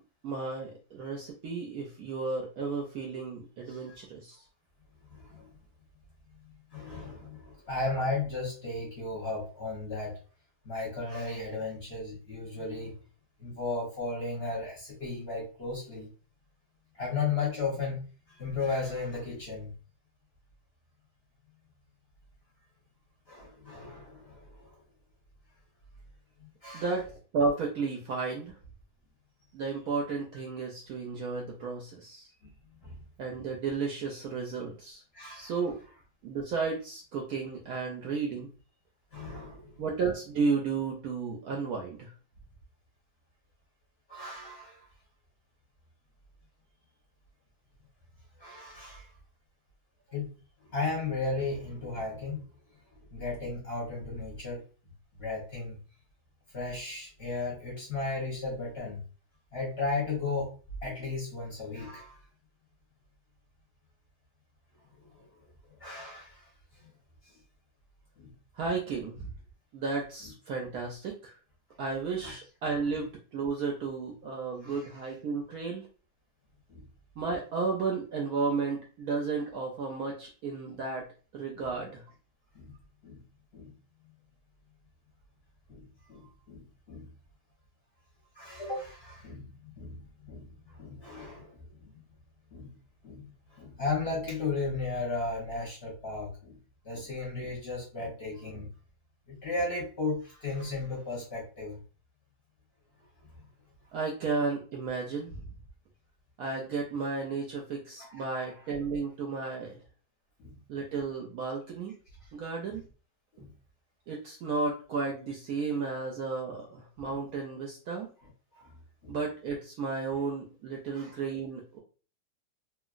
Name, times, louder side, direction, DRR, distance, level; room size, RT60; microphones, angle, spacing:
voice 1, 0.2-4.4 26.7-27.1 27.3-28.5 29.5-32.3 33.2-35.0 35.3-35.8 36.2-38.5 39.8-42.1 68.6-69.3 69.7-71.3 71.8-75.9 77.2-81.1 81.3-82.0 103.9-105.4 106.4-109.7 110.7-111.9 112.3-112.8 114.1-118.1 119.1-121.8, right 4 dB, 70° right, 0 dB, 0.9 m, -33 dB
voice 2, 5.1-5.5 6.7-10.2 10.6-12.9 13.4-16.1 16.9-18.0 18.3-19.7 23.3-24.8 26.4-26.9 32.4-32.5 32.8-33.0 35.1-35.6 39.1-39.8 44.1-44.9 48.4-49.1 50.1-50.3 50.7-52.4 52.9-54.6 55.1-55.8 56.5-59.0 59.5-60.5 60.8-62.2 65.0-65.3 65.8-66.5 66.8-66.9 67.2-67.3 68.2-68.3 72.2-72.3 72.7-73.0 74.6-74.8 76.7-76.9 81.6-81.7 82.5-82.8 83.0-83.2 83.5-83.7 85.7-87.1 88.3-92.0 92.5-92.7 93.0-96.6 96.8-98.7 99.3-101.8 108.0-108.6 110.4-110.6 112.7-112.8 113.3-113.5 117.0-117.2 118.5-118.7 119.0-119.2 120.9-121.1, left 3 dB, 45° left, -4 dB, 1.0 m, -35 dB
3.0 x 2.4 x 2.4 m, 0.37 s
omnidirectional pair, 1.9 m